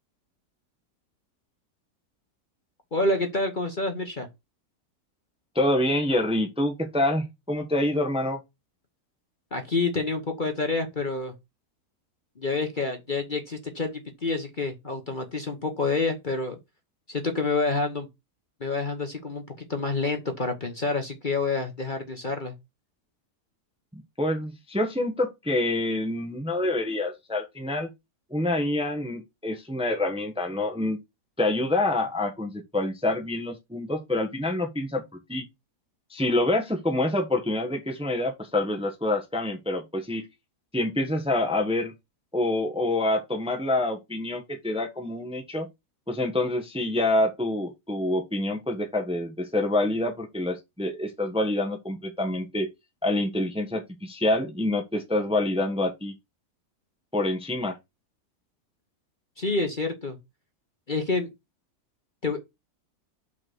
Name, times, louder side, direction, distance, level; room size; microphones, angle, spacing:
voice 1, 2.9-4.3 9.5-11.3 12.4-16.6 17.1-18.1 18.6-22.5 59.4-60.2 60.9-61.3 62.2-62.4, left 3 dB, 35° left, 1.2 m, -28 dB
voice 2, 5.5-8.4 23.9-27.9 28.3-31.0 31.4-35.4 36.1-40.2 40.7-41.9 42.3-45.7 46.1-52.7 53.0-56.1 57.1-57.8, left 1 dB, 5° right, 1.0 m, -27 dB
5.9 x 4.2 x 6.1 m
omnidirectional pair, 1.8 m